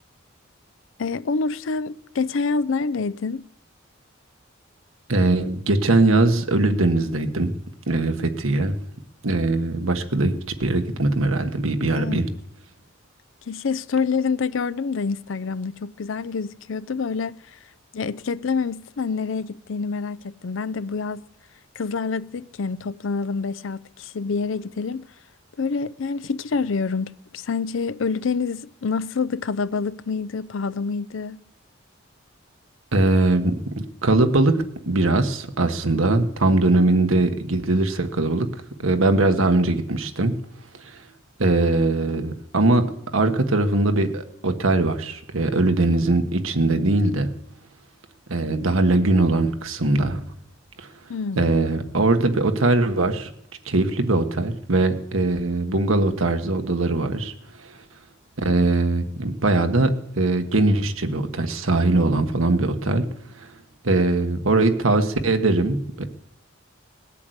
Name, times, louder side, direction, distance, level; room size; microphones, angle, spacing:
voice 1, 1.0-3.4 11.9-12.3 13.5-17.6 17.9-21.2 21.8-25.1 25.6-31.4 51.1-51.5, left 5 dB, 75° left, 0.5 m, -27 dB
voice 2, 5.1-7.5 7.9-8.7 9.2-12.3 32.9-38.5 38.8-40.3 40.8-41.0 41.4-42.9 43.1-47.3 48.3-50.2 50.8-50.9 51.4-53.3 53.6-57.8 58.4-63.0 63.4-63.5 63.8-66.0, right 2 dB, 85° right, 1.4 m, -21 dB
18.5 x 8.5 x 8.0 m
head